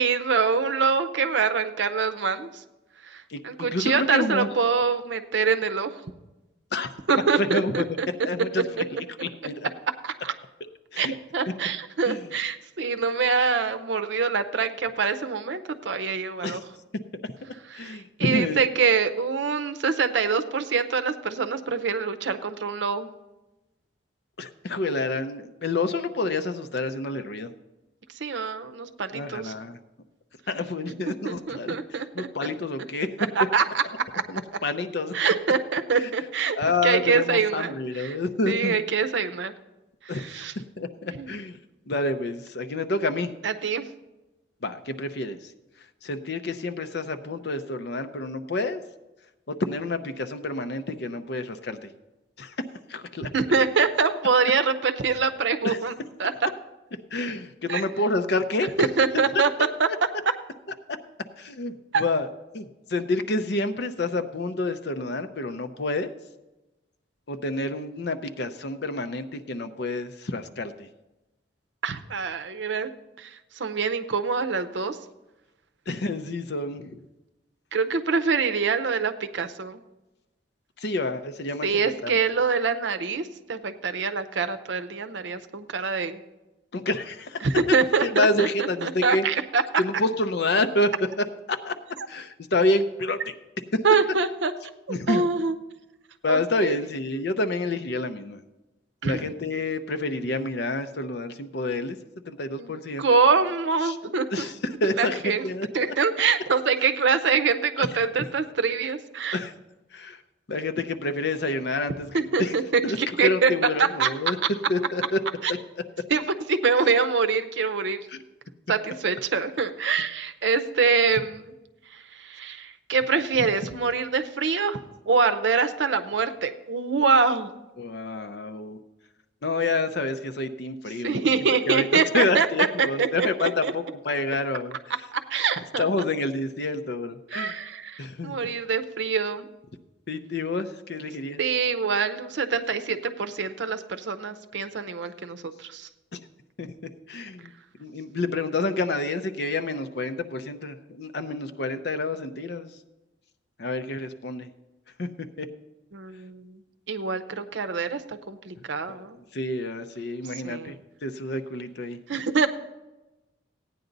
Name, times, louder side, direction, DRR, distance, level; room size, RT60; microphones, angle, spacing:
voice 1, 0.0-2.5 3.0-6.0 7.1-8.1 10.0-10.3 11.0-11.1 11.3-16.6 17.7-23.1 28.2-29.5 30.9-32.3 33.2-34.2 35.1-36.6 36.8-38.2 38.5-39.5 40.0-40.5 41.1-41.4 43.4-43.9 53.3-55.9 56.2-56.3 57.7-57.8 58.8-60.3 61.9-62.0 71.8-72.9 73.2-75.0 77.7-79.8 81.6-86.2 87.4-89.6 92.0-92.1 93.8-94.5 95.1-95.6 96.3-96.8 99.0-99.3 102.6-104.5 105.0-109.4 112.1-114.5 115.4-115.5 116.1-118.0 118.7-121.5 121.9-124.8 125.1-127.5 131.0-133.7 135.1-135.9 137.3-139.5 141.4-145.9 155.9-156.6 156.9-159.2 160.4-160.8 162.1-162.5, right 5 dB, 75° right, 9 dB, 0.7 m, -25 dB
voice 2, 3.3-4.5 6.7-6.9 7.4-7.7 8.2-8.6 9.2-9.6 10.9-11.1 12.1-12.2 16.4-16.6 17.8-18.6 24.4-27.5 29.1-29.7 30.5-31.7 32.2-33.1 34.3-35.1 36.6-38.8 40.1-40.4 40.8-41.5 41.9-43.3 44.6-45.4 46.0-48.8 49.5-51.8 52.4-52.5 52.9-53.3 55.6-55.8 57.1-58.9 61.4-62.3 62.5-66.1 67.3-70.7 75.9-77.0 80.8-81.7 82.0-82.2 86.7-87.4 88.0-89.2 89.8-90.9 91.5-91.7 92.1-93.2 94.9-95.2 96.2-98.4 99.0-102.0 102.3-103.0 104.3-104.5 104.8-105.7 107.8-107.9 109.3-109.5 109.9-110.2 110.5-112.1 112.4-112.5 112.8-114.4 114.7-115.2 118.1-118.2 127.8-128.8 129.4-131.3 131.7-131.9 132.1-134.7 135.8-137.6 138.0-138.3 140.1-141.4 146.6-146.7 147.1-147.5 147.8-152.7 153.6-154.5 155.0-155.1 155.4-155.5 159.3-160.7 161.0-162.0, left 2 dB, 60° left, 8 dB, 0.6 m, -28 dB
15.0 x 9.3 x 4.0 m, 1.0 s
head